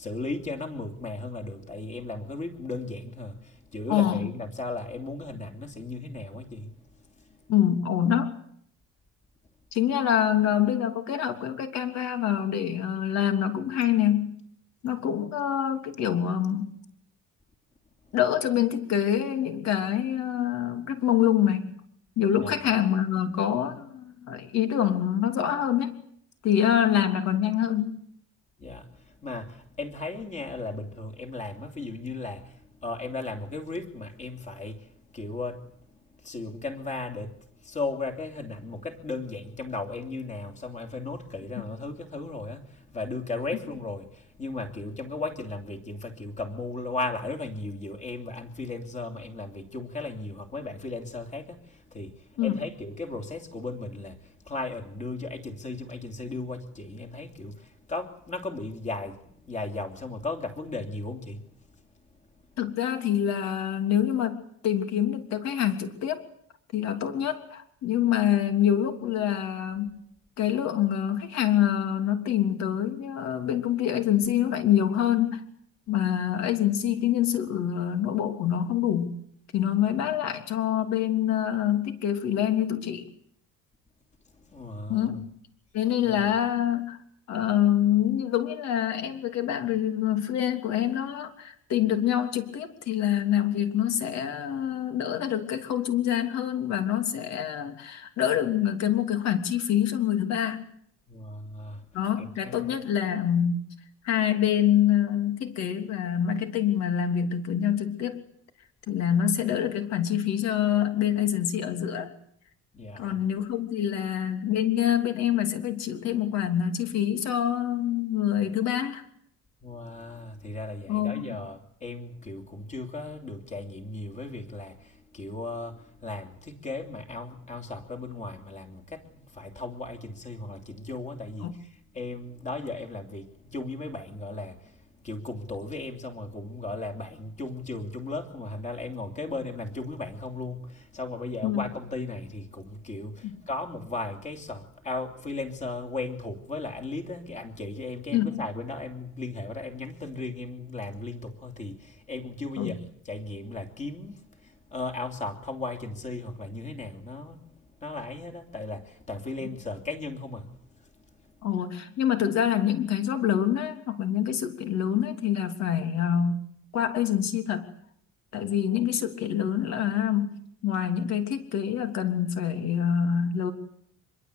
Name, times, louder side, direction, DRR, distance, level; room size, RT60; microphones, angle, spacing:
voice 1, 0.0-6.8 7.2-7.4 22.4-22.5 28.6-59.2 59.4-61.4 84.5-85.2 86.0-86.3 101.1-101.8 102.2-102.9 112.7-113.2 119.6-131.7 131.9-157.4 157.8-160.5, left 3 dB, 25° left, 4 dB, 3.0 m, -36 dB
voice 2, 3.9-4.3 7.5-8.4 9.7-14.4 14.8-16.8 18.1-21.8 22.2-26.0 26.4-28.0 41.6-41.7 52.4-52.6 62.6-66.2 66.7-70.0 70.4-75.4 75.9-79.2 79.5-83.1 84.9-85.3 85.7-87.0 87.3-100.6 101.9-103.7 104.0-108.2 108.9-112.1 113.0-119.0 120.9-121.4 131.4-131.5 141.4-141.6 143.2-143.3 148.1-148.4 152.6-152.7 159.4-159.5 161.4-166.4 166.7-167.7 168.3-170.4 170.6-173.5, left 10 dB, 60° left, 6 dB, 3.1 m, -26 dB
25.5 x 21.5 x 8.2 m, 0.67 s
cardioid pair, 175°, 30 cm